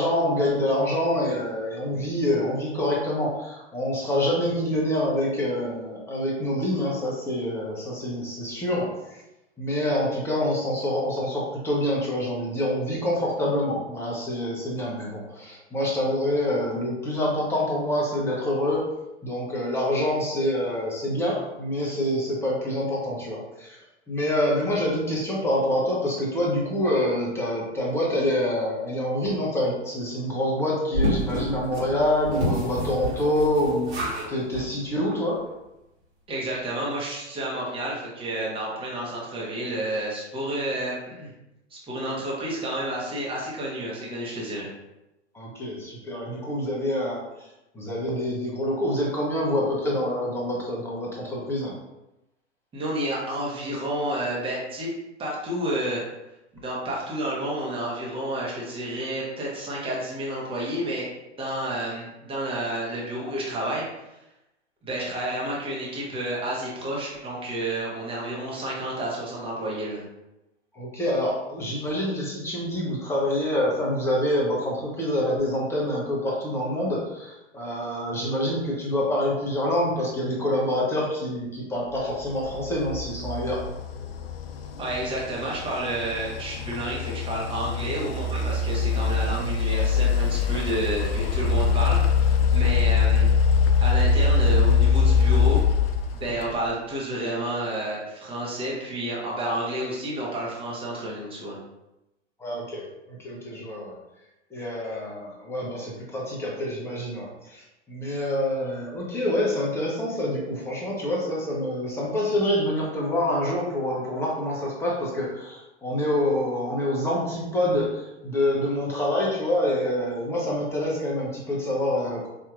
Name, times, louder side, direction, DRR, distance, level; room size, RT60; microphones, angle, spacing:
voice 1, 0.0-9.2 9.6-18.8 19.2-23.8 24.1-35.4 45.3-47.2 47.7-51.7 70.7-83.6 102.4-104.0 104.5-122.3, left 1 dB, 5° left, -4 dB, 0.8 m, -26 dB
Slide Thump, 30.9-34.3 34.5-34.7 35.1-35.2 35.5-35.6, left 1 dB, 30° right, 1.5 m, -29 dB
voice 2, 36.3-41.3 41.7-44.7 52.7-54.9 55.2-56.0 56.6-61.1 61.4-64.2 64.8-70.0 84.8-93.3 93.8-95.6 96.1-101.6, right 1 dB, 15° right, -5 dB, 1.1 m, -30 dB
sound 1, 82.2-96.7, left 5 dB, 55° left, 0.5 m, -23 dB
4.5 x 2.8 x 2.4 m, 0.93 s
figure-of-eight pair, 105°, 36 cm